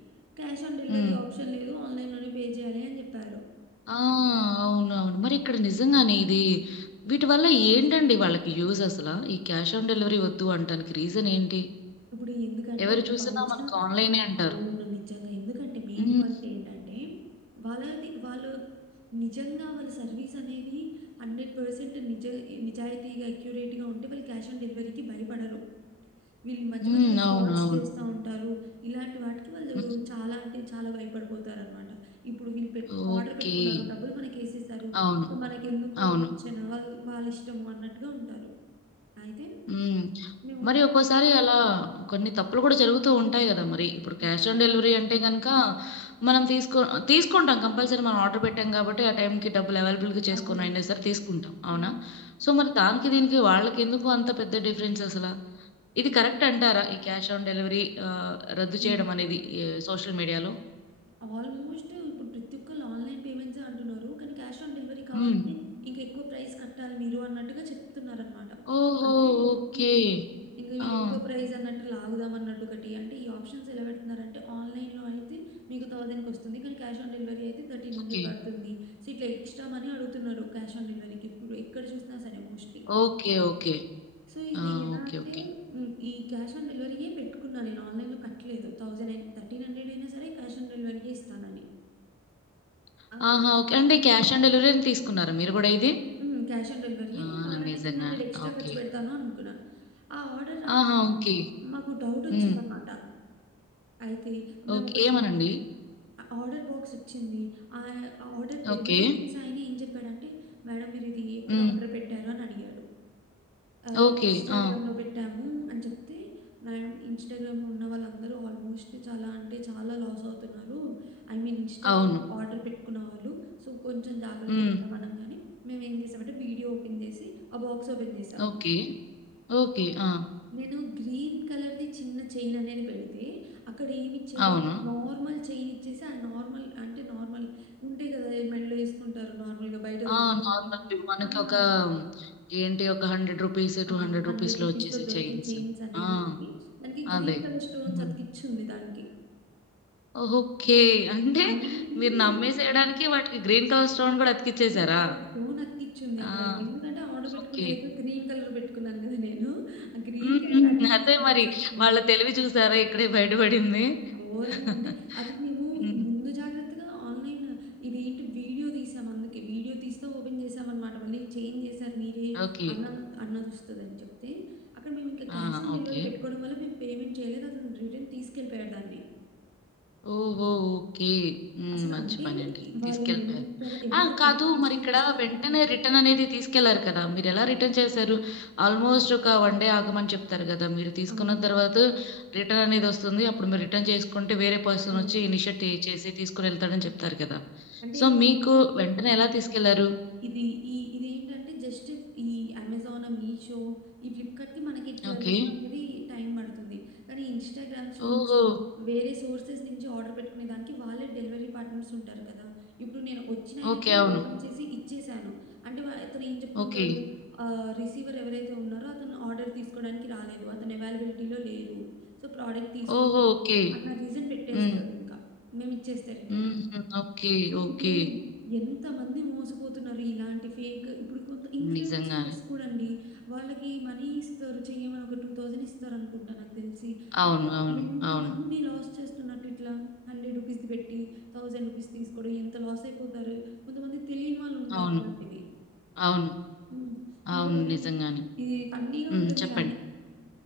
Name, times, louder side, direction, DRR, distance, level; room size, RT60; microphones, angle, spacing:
voice 1, 0.3-3.4 12.1-13.7 14.4-17.2 17.6-18.6 19.1-20.9 21.2-25.6 26.4-38.5 39.2-39.6 40.4-40.8 44.2-44.8 50.3-50.7 51.7-52.1 56.0-56.4 58.8-59.2 61.2-65.6 65.8-68.6 69.0-69.4 69.7-70.0 70.6-75.4 75.7-82.8 84.3-91.6 93.1-93.4 96.2-99.6 100.1-101.2 101.6-103.0 104.0-105.3 106.3-110.3 110.6-112.8 113.8-116.3 116.6-120.9 121.3-125.4 125.6-128.5 130.5-140.7 141.2-141.7 143.9-146.5 146.8-149.1 151.4-152.4 154.7-160.7 161.2-161.4 161.7-162.0 164.1-172.4 172.7-174.4 174.8-179.0 181.7-185.6 191.1-191.5 194.9-195.3 196.8-197.0 197.8-198.2 198.5-198.7 200.2-215.4 215.6-217.0 217.4-221.9 222.2-222.9 223.7-225.2 225.5-226.5 227.5-228.2 228.4-245.4 246.7-247.0 247.3-247.9 248.4-249.7, equal, 65° right, 3 dB, 1.5 m, -36 dB
voice 2, 0.9-1.2 3.9-11.7 12.8-14.6 16.0-16.2 26.8-27.8 29.7-29.8 32.9-33.9 34.9-35.3 36.0-36.3 39.7-40.3 40.6-51.9 52.4-55.4 56.0-60.6 65.1-65.5 68.7-70.2 70.8-71.2 78.1-78.3 82.9-83.8 84.5-85.2 93.2-96.0 97.1-98.8 100.7-101.5 102.3-102.6 104.7-105.6 108.6-109.2 111.5-111.8 113.9-114.8 121.8-122.2 124.5-124.8 128.4-128.9 129.5-130.3 134.4-134.8 140.1-140.6 140.9-145.3 145.6-145.7 145.9-146.4 147.1-147.4 147.9-148.2 150.1-151.5 152.0-155.1 156.2-156.7 157.6-157.7 160.2-164.0 164.5-164.7 165.1-165.2 165.8-166.1 172.3-172.8 175.3-176.1 180.0-182.5 183.1-183.2 183.9-197.4 197.7-200.0 205.0-205.5 208.0-208.6 213.6-214.2 216.6-217.0 222.9-223.8 224.5-224.8 226.3-228.1 231.6-232.3 237.1-238.4 244.7-245.0 246.0-246.3 247.3-248.2 249.1-249.7, left 5 dB, 60° left, 12 dB, 0.5 m, -25 dB
12.5 x 7.2 x 4.2 m, 1.5 s
head